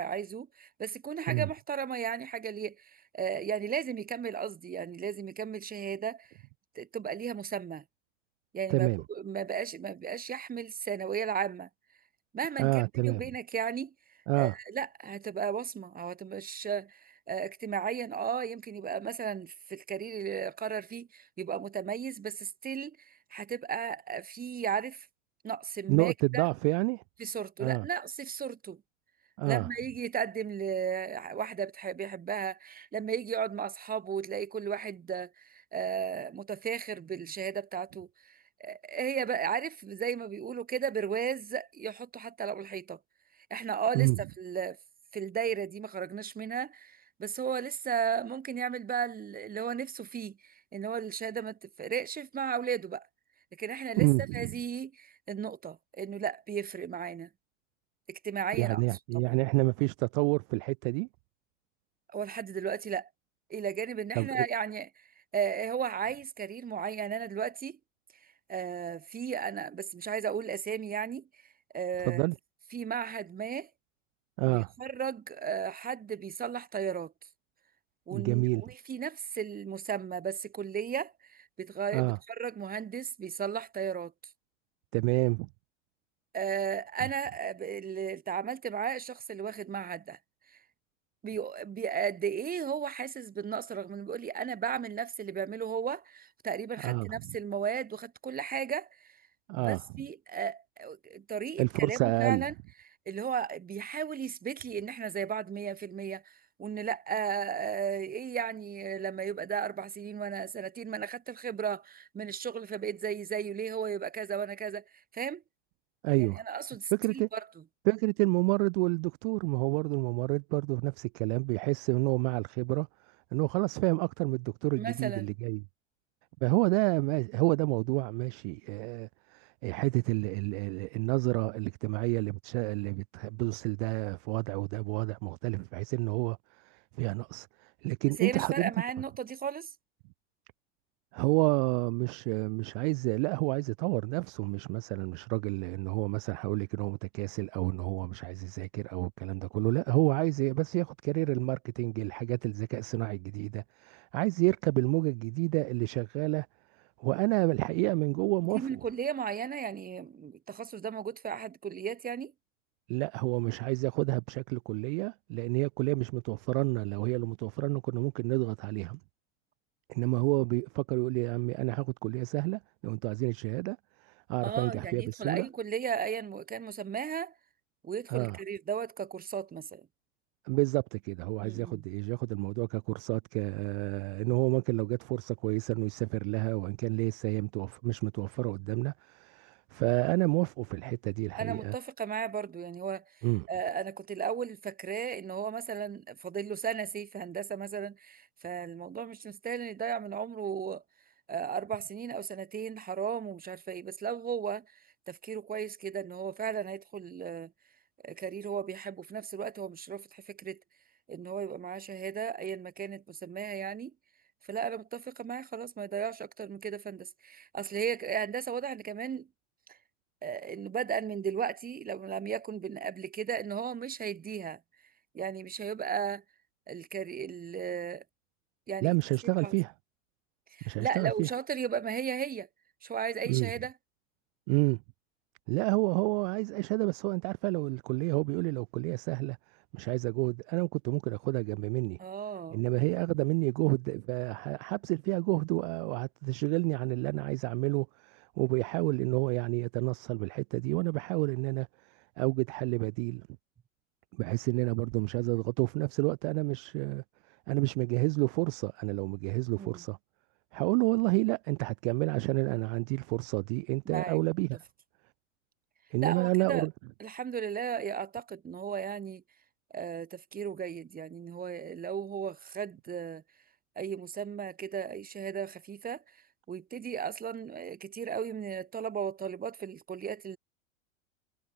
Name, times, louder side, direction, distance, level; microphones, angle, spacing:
voice 1, 0.0-6.3 6.7-7.8 8.5-11.7 12.3-13.9 14.3-25.1 25.4-26.5 27.2-28.8 29.4-43.0 43.5-44.1 44.4-44.8 45.1-53.1 53.6-54.1 54.3-57.3 58.1-58.8 59.1-59.4 62.1-63.1 63.5-64.9 65.3-67.8 68.5-71.2 71.7-72.2 72.7-73.7 74.5-77.1 78.1-84.1 86.3-90.2 91.2-99.1 99.5-102.5 103.1-114.8 115.1-115.4 116.2-117.4 124.8-125.3 138.2-139.7 158.4-162.3 174.4-177.3 177.8-179.8 181.4-181.8 191.4-193.0 193.5-200.8 201.3-204.6 205.1-207.5 208.0-210.6 211.1-213.9 214.5-219.3 220.2-224.6 225.1-226.2 226.7-228.0 228.7-229.0 229.4-229.5 230.5-232.5 232.8-233.7 242.0-242.6 259.5-259.8 260.6-260.7 263.9-264.2 266.0-266.7 267.0-269.2 269.7-273.2 273.8-276.0 276.5-280.4, right 8 dB, 25° right, 4.7 m, -35 dB
voice 2, 8.7-9.0 12.6-13.2 14.3-14.5 25.9-27.0 27.6-27.9 29.4-29.7 43.9-44.2 54.0-54.6 58.6-61.1 64.1-64.5 72.0-72.3 74.4-74.7 78.1-78.6 81.9-82.2 84.9-85.5 96.8-97.1 99.5-99.8 101.6-102.4 116.0-116.4 116.9-117.3 117.9-122.9 123.3-125.6 126.4-136.4 136.6-138.7 141.1-156.5 157.0-158.8 162.9-169.0 169.9-173.8 174.1-175.5 178.1-178.4 180.4-191.7 193.2-193.5 228.8-229.7 230.7-231.3 233.3-233.5 234.5-234.8 235.5-239.4 239.7-242.0 242.5-251.7 252.2-253.2 254.2-257.0 257.5-260.0 260.5-264.6 265.9-266.7, right 36 dB, 45° right, 0.9 m, -29 dB
figure-of-eight pair, 95°, 37 cm